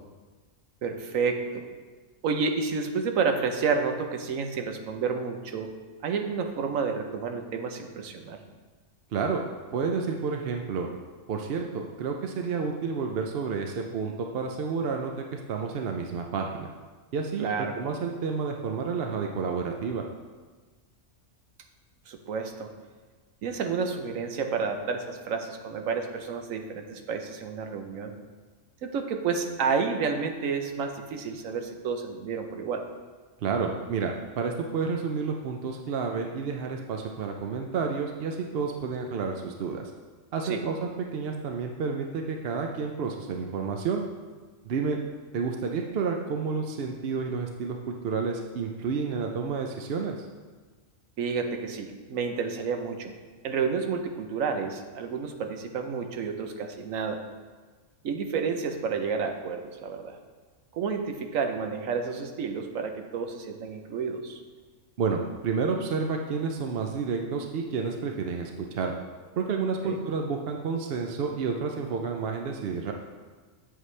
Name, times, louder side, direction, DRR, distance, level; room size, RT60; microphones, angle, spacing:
voice 1, 0.8-1.7 2.2-5.7 6.0-8.4 17.4-17.8 22.1-22.7 23.4-28.1 28.8-32.9 40.4-40.6 51.2-53.1 53.4-57.2 58.0-60.2 60.7-64.4 69.8-70.0, right 5 dB, 85° right, 5 dB, 1.2 m, -30 dB
voice 2, 9.1-9.4 9.7-10.9 11.3-16.7 17.1-17.5 17.8-20.0 33.4-39.9 40.3-40.8 41.1-44.0 44.6-45.0 45.3-50.3 65.0-68.9 69.4-72.9, right 5 dB, 60° right, 2 dB, 0.7 m, -30 dB
8.0 x 7.6 x 3.2 m, 1.4 s
omnidirectional pair, 1.3 m